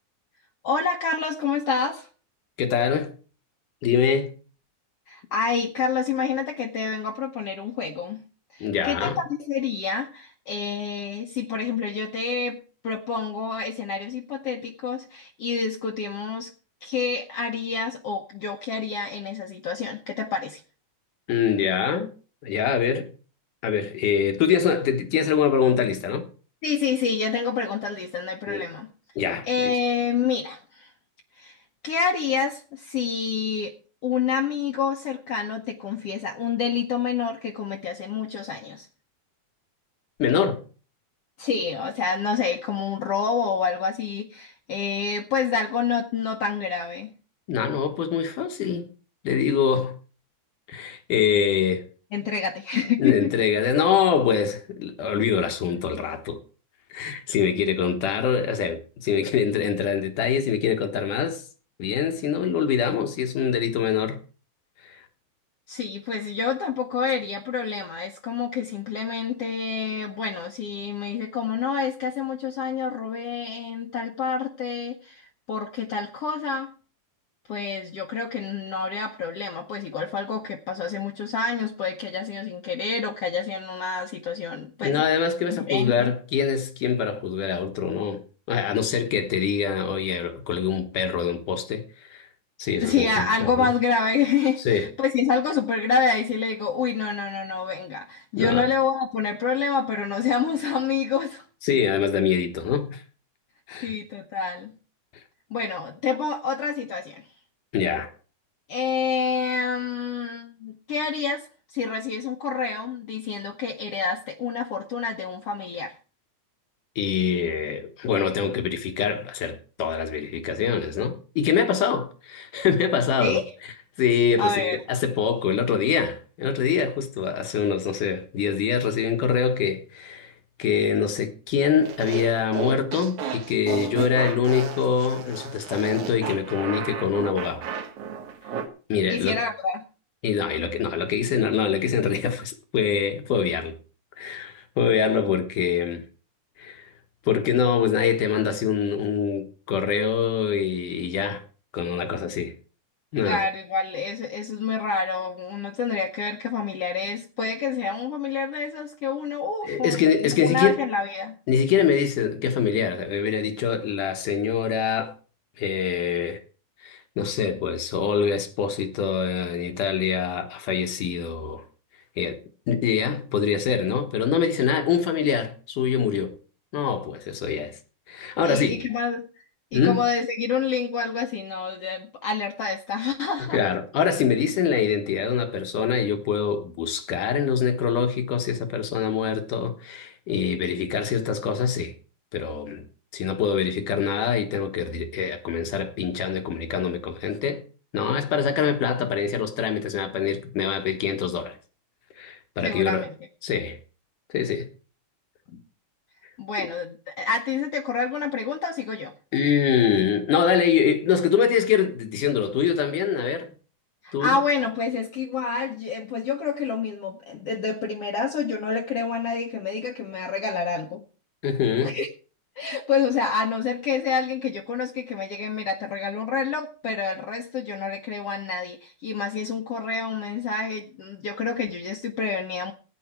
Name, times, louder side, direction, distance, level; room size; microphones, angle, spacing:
voice 1, 0.6-2.1 5.1-8.2 8.5-16.5 16.8-20.6 26.6-28.9 29.5-30.9 31.3-33.7 34.0-38.9 41.4-47.1 52.1-53.3 65.7-76.7 77.5-85.0 85.5-86.1 92.7-101.4 103.8-104.8 105.5-107.3 108.7-116.0 123.2-123.4 124.4-124.8 139.1-139.8 153.2-161.4 178.4-179.3 179.7-183.6 202.6-203.1 206.4-209.1 214.0-221.0 221.8-222.1 222.6-232.7, left 6 dB, 65° left, 1.6 m, -27 dB
voice 2, 2.6-3.2 3.8-4.3 8.6-9.2 21.3-22.1 22.4-23.1 23.6-26.3 28.5-28.6 29.2-29.7 40.2-40.6 47.5-48.9 49.2-50.0 50.7-51.9 53.0-56.4 56.9-61.4 61.8-64.2 64.8-65.0 84.8-92.3 92.6-93.7 94.7-94.9 98.4-98.7 101.6-103.0 103.7-103.9 107.7-108.1 117.0-123.4 124.0-130.3 130.6-137.7 138.9-139.4 140.2-143.8 144.2-146.0 146.6-146.9 147.3-151.4 151.7-152.6 153.1-153.4 159.6-160.8 161.5-165.1 165.6-166.4 166.8-171.6 172.2-172.4 172.7-176.3 176.7-177.8 178.1-178.9 179.7-180.0 183.5-191.9 192.3-192.9 193.1-197.7 197.9-201.6 202.2-203.1 203.4-203.8 204.3-204.7 206.6-206.7 209.3-213.5 214.1-214.4 221.4-222.0, left 7 dB, 80° left, 3.0 m, -24 dB
sound 1, 131.8-138.7, right 7 dB, 70° right, 2.7 m, -33 dB
15.0 x 9.6 x 4.6 m
omnidirectional pair, 3.6 m